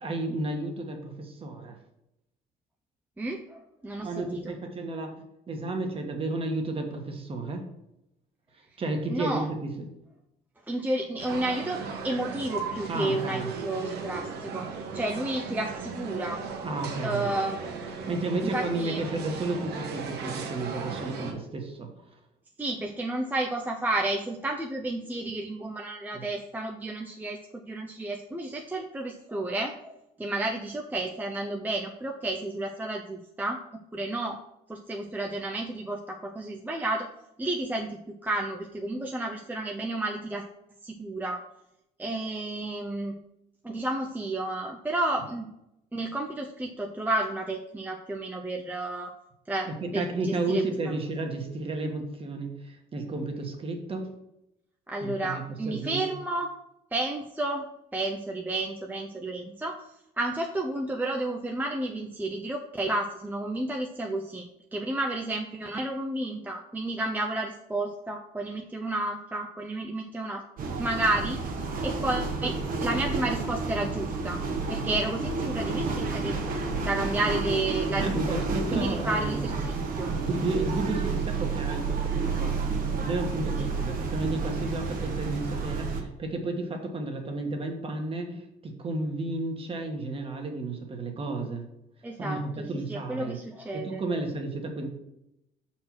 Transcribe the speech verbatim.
Hai un aiuto del professore. Mm? Non ho Quando tu sentito. stai facendo la- l'esame c'hai davvero un aiuto del professore? Cioè chi ti aiuta? No, Ti... s- in teoria è un aiuto emotivo più che Ah, un aiuto scolastico. Cioè lui ti rassicura. ah, ok. Mentre Eh, invece quando invece sei infatti da solo tu ti senti che devi da solo con te stesso. sì, perché non sai cosa fare, hai soltanto i tuoi pensieri che rimbombano nella testa, oddio non ci riesco, oddio non ci riesco. Invece se c'è il professore che magari dice ok, stai andando bene, oppure ok, sei sulla strada giusta, oppure no, forse questo ragionamento ti porta a qualcosa di sbagliato, lì ti senti più calmo perché comunque c'è una persona che bene o male ti rassicura. Ehm, diciamo sì, eh, però mh, nel compito scritto ho trovato una tecnica più o meno per, eh, tra- E che per tecnica gestire usi per questa. riuscire a gestire le emozioni nel compito scritto? In Allora, ambito mi servizio? fermo, penso, penso, ripenso, penso, ripenso. A un certo punto però devo fermare i miei pensieri, dire ok, basta, sono convinta che sia così. Perché prima, per esempio, non ero convinta, quindi cambiavo la risposta, poi ne mettevo un'altra, poi ne rimettevo un'altra, magari, e poi la mia prima risposta era giusta, perché ero così sicura di me stessa che da cambiare le- la Ah, questo, risposta, quindi questo rifare l'esercizio. dubbi, dubbi sul stacco franco, capisco. Ed è un punto critico, perché non dico fastidio anche per te di sapere, perché poi di fatto quando la tua mente va in panne ti convince in generale di non sapere le cose. Oh no, già Esatto, tu sì, le sì, è quello che sai. E tu succede. come le sai? Dice, da que-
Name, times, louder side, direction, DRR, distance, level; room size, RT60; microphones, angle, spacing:
voice 1, 0.0-1.8 4.0-5.1 5.5-7.6 8.8-9.9 12.9-13.5 16.6-17.3 18.1-21.9 26.1-26.2 49.7-54.1 55.0-56.1 78.0-79.5 80.1-82.6 82.9-91.7 92.2-93.4 93.7-94.9, right 2 dB, 35° right, 3 dB, 1.4 m, -32 dB
voice 2, 3.2-4.5 9.1-9.5 10.7-16.4 17.0-17.6 18.4-19.1 22.6-34.4 34.7-37.1 37.4-40.5 40.8-41.4 42.0-43.2 43.6-45.5 45.9-49.1 49.5-50.6 54.9-56.5 56.9-57.7 57.9-59.8 60.2-70.4 70.8-74.4 74.7-76.4 76.8-78.4 78.7-79.5 80.0-80.1 83.6-83.7 92.0-94.0, right 2 dB, 10° right, 1 dB, 0.6 m, -31 dB
sound 1, 11.2-21.3, right 5 dB, 75° right, 1.3 m, -37 dB
sound 2, 70.6-86.0, right 4 dB, 55° right, 1.4 m, -30 dB
5.7 x 4.4 x 6.0 m, 0.84 s
cardioid pair, 110°, 17 cm